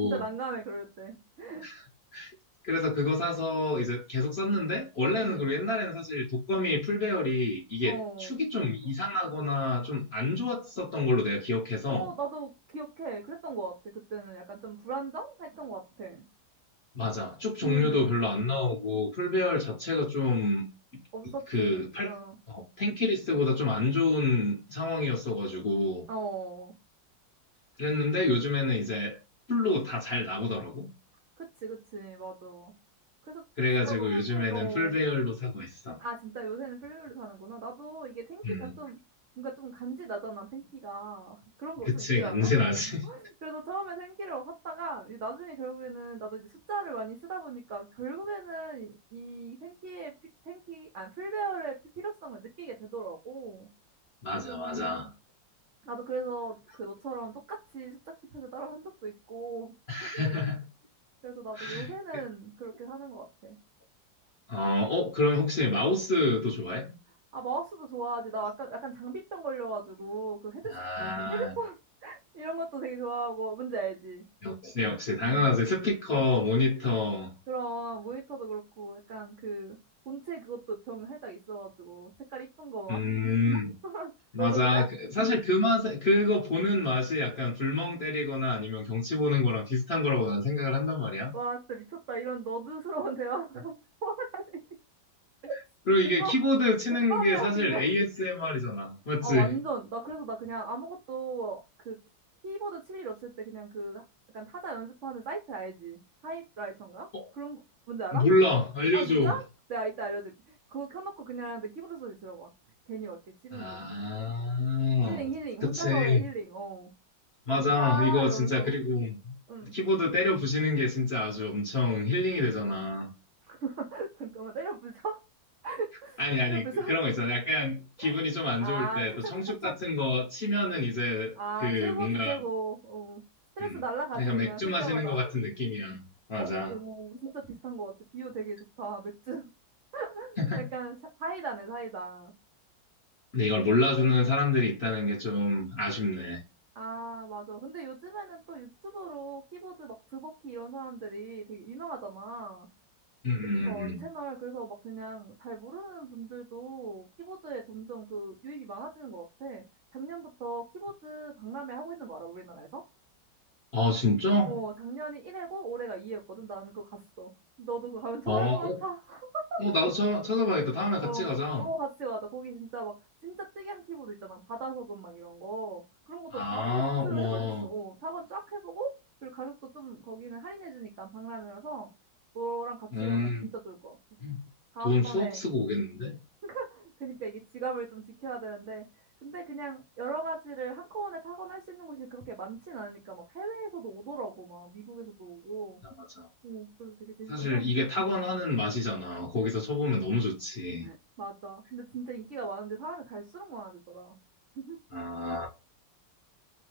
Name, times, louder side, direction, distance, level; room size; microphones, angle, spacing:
voice 1, 0.0-1.7 5.2-5.5 7.8-8.4 11.9-16.2 17.6-18.2 21.1-22.3 26.1-26.7 31.4-32.7 33.2-33.4 33.8-35.0 36.0-39.0 39.4-50.1 50.4-53.7 54.5-55.1 55.8-59.7 60.0-60.4 61.2-63.6 67.3-70.9 71.3-74.2 75.2-75.4 77.5-79.8 80.1-83.0 83.8-84.1 84.4-84.9 91.3-94.6 95.4-95.6 96.0-96.3 97.1-97.9 99.2-102.0 102.4-104.0 104.3-107.6 107.9-108.2 108.9-109.4 109.7-112.5 112.9-113.2 113.4-113.8 114.1-114.3 115.0-116.9 117.8-118.7 119.5-119.7 123.5-125.2 125.6-126.9 128.0-128.1 128.6-129.3 129.6-129.8 131.4-133.2 133.6-135.2 136.4-139.5 139.9-142.3 146.8-152.7 153.6-159.6 159.9-162.8 164.5-167.3 167.6-169.6 171.0-171.3 171.6-173.0 173.2-178.9 179.2-181.9 182.3-184.0 184.7-185.4 186.4-188.8 189.2-195.8 196.4-197.7 200.8-204.2 204.5-204.8, right 4 dB, 85° right, 0.6 m, -38 dB
voice 2, 2.6-12.1 16.9-20.7 21.5-22.1 22.5-26.0 27.8-29.2 29.5-30.9 33.6-36.0 38.4-38.7 41.9-43.1 54.2-55.1 59.9-60.6 61.6-61.9 64.5-66.9 70.7-71.5 74.4-77.3 82.9-83.7 84.3-91.3 95.9-99.5 107.1-107.3 108.1-109.3 113.5-115.3 115.6-116.2 117.5-119.3 119.7-123.1 126.2-132.4 133.6-133.8 134.2-136.0 136.3-136.8 140.4-140.7 143.3-146.4 153.2-154.0 163.7-164.6 168.3-168.8 169.6-171.7 176.3-177.7 182.9-183.5 184.2-184.4 184.8-186.2 195.8-196.3 197.3-200.9 204.9-205.5, left 2 dB, 50° left, 0.7 m, -28 dB
3.1 x 2.1 x 3.0 m
omnidirectional pair, 2.0 m